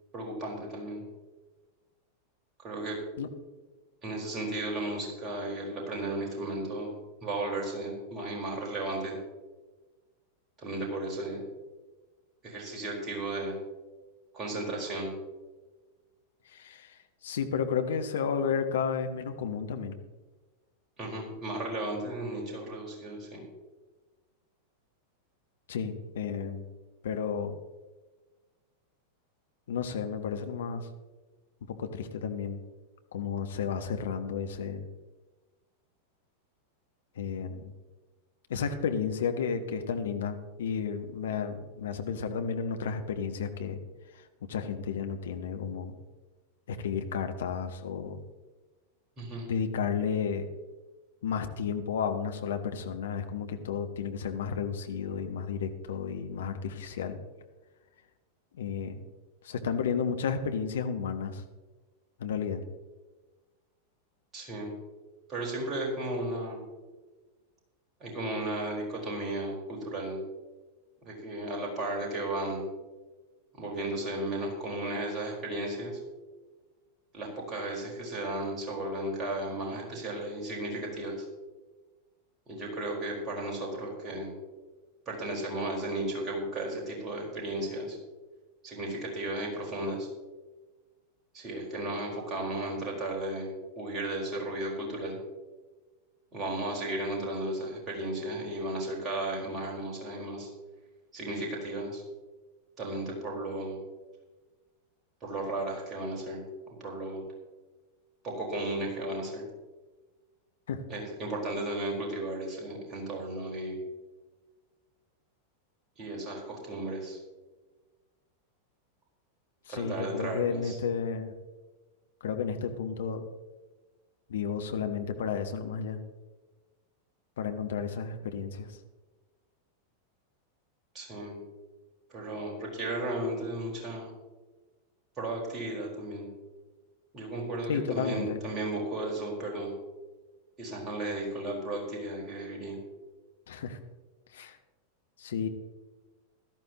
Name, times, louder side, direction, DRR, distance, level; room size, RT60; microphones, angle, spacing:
voice 1, 0.1-1.0 2.6-3.0 4.0-6.9 7.2-9.2 10.6-11.4 12.4-13.5 14.3-15.1 21.0-23.4 49.2-49.5 64.3-64.7 65.3-66.6 68.0-70.2 71.0-72.6 73.6-76.0 77.1-81.2 82.5-84.3 85.1-88.0 88.6-90.1 91.3-93.5 93.8-95.2 96.3-100.5 101.1-102.0 102.8-103.8 105.2-106.4 106.8-107.2 108.2-109.4 110.9-113.8 116.0-117.2 119.7-120.8 130.9-131.3 132.1-134.1 135.2-136.3 137.1-139.7 140.6-142.8, right 1 dB, 25° right, -2 dB, 4.4 m, -34 dB
voice 2, 16.5-17.0 17.2-20.0 25.7-26.6 27.0-27.6 29.7-30.9 31.7-32.6 33.1-34.9 37.2-37.7 38.5-43.8 44.1-44.2 44.5-46.0 46.7-48.2 49.5-50.5 51.2-57.2 58.6-59.0 59.4-61.4 62.2-62.6 110.7-110.8 119.7-121.3 122.2-123.3 124.3-126.0 127.4-128.7 137.7-138.4 143.5-143.8 144.3-144.6 145.2-145.5, left 6 dB, 60° left, 7 dB, 1.1 m, -32 dB
16.5 x 13.0 x 2.9 m, 1.2 s
figure-of-eight pair, 90°, 0 cm